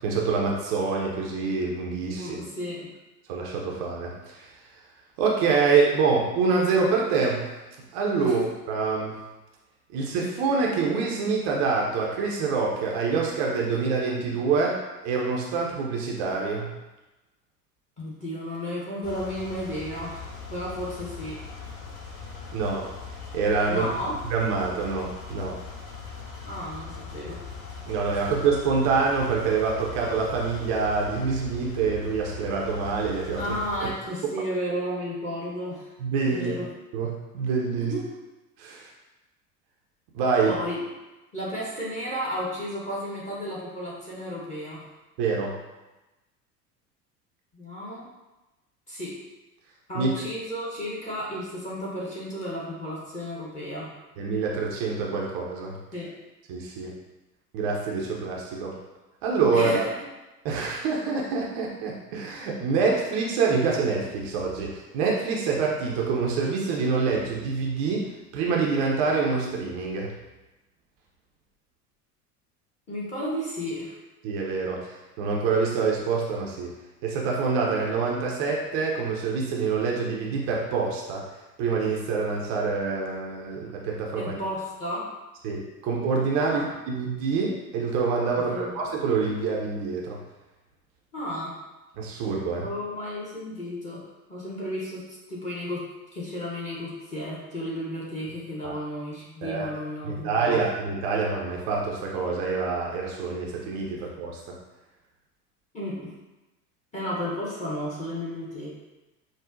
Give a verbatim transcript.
pensato all'Amazzonia così, lunghissimo. Sì. Ci ho lasciato fare. Ok, boh, uno a zero per te. Allora, il ceffone che Will Smith ha dato a Chris Rock agli Oscar del duemilaventidue era uno stunt pubblicitario. Oddio, non ne ho proprio la minima idea, però forse sì. No, era no. programmato, no, no. Ah, non sapevo. No, era proprio spontaneo perché aveva toccato la famiglia di Will Smith e lui ha sclerato male. Ah, ecco sì, è vero, non mi ricordo. Bellissimo, bellissimo. Vai. Poi, la peste nera ha ucciso quasi metà della popolazione europea. Vero. No. Sì. Ha Mi... ucciso circa il sessanta per cento della popolazione europea. Nel milletrecento e qualcosa. Sì. Sì, sì. Grazie liceo classico. Allora, Netflix, mi piace Netflix oggi. Netflix è partito come un servizio di noleggio D V D prima di diventare uno streaming. Mi pare di sì. Sì, è vero. Non ho ancora visto la risposta, ma sì. È stata fondata nel novantasette come un servizio di noleggio D V D per posta, prima di iniziare a lanciare la piattaforma. Per posta? Sì, con ordinavi il D V D e lo mandavano per posta e quello lo inviavi indietro. Ah, assurdo, eh. Non l'ho mai sentito. Ho sempre visto tipo i nego- che c'erano i negozietti o le biblioteche che davano i C D. Eh, in Italia, in Italia non hai mai fatto questa cosa, era, era solo negli Stati Uniti per posta. Mm. Eh no, per posta no, solo le biblioteche.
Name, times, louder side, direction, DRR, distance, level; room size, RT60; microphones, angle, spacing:
voice 1, 0.0-2.4 3.3-4.5 5.2-7.5 7.9-9.2 9.9-14.8 15.0-16.7 22.5-22.9 23.3-23.9 24.2-25.6 27.8-33.4 36.0-36.6 36.9-37.1 37.3-37.9 38.6-38.9 40.1-40.6 45.2-45.6 49.9-50.1 54.2-55.8 56.5-56.9 57.5-58.7 59.2-59.9 60.4-68.1 68.3-70.1 74.2-76.7 77.0-81.2 81.6-84.4 85.4-90.2 92.0-92.7 98.6-98.7 99.4-99.7 100.0-104.6, right 4 dB, 30° right, -2 dB, 0.4 m, -26 dB
voice 2, 2.2-2.9 8.2-8.4 18.0-21.4 23.7-24.2 26.4-27.4 28.1-28.3 33.4-35.9 36.3-36.7 37.9-38.0 40.5-40.8 41.3-44.9 47.5-48.0 48.9-49.2 49.9-53.9 55.9-56.1 56.8-56.9 59.5-59.9 72.9-74.0 84.2-85.1 86.4-86.7 88.5-88.8 91.1-91.6 92.5-94.0 94.3-95.9 96.1-100.6 105.7-106.1 106.9-108.7, equal, 15° left, -6 dB, 0.7 m, -33 dB
sound 1, 19.0-34.1, left 5 dB, 60° left, 1.0 m, -40 dB
5.0 x 2.1 x 2.4 m, 1.1 s
figure-of-eight pair, 80°, 48 cm